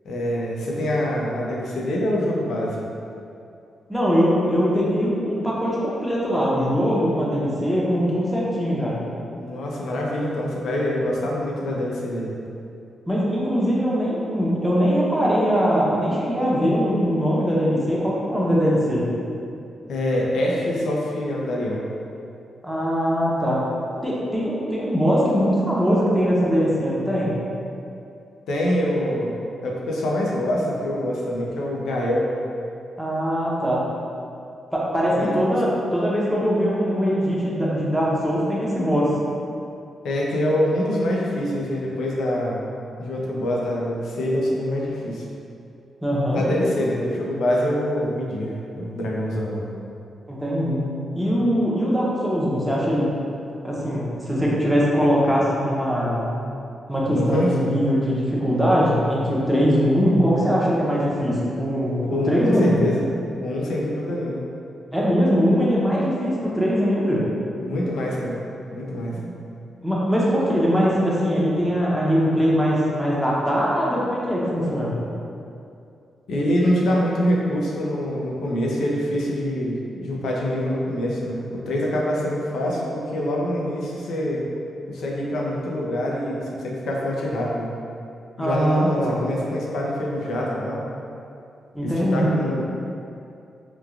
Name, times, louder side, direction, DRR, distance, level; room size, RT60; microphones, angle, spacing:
voice 1, 0.0-2.8 9.3-12.5 19.9-21.9 28.5-32.3 35.1-35.3 40.0-42.6 43.0-45.3 46.3-49.6 57.1-57.7 62.1-63.1 63.4-64.4 67.6-68.4 68.7-69.2 76.3-84.5 84.9-87.7 88.4-90.9 91.8-92.6, left 1 dB, 80° left, -3 dB, 0.5 m, -25 dB
voice 2, 3.9-9.0 13.1-19.0 22.6-23.7 24.0-27.4 33.0-33.9 34.7-39.1 46.0-46.4 50.3-50.9 51.1-53.1 53.6-56.3 56.9-62.8 64.9-67.3 69.8-74.9 88.4-89.2 91.7-92.3, equal, ahead, -6 dB, 0.6 m, -21 dB
3.0 x 2.3 x 2.4 m, 2.6 s
cardioid pair, 75°, 0 cm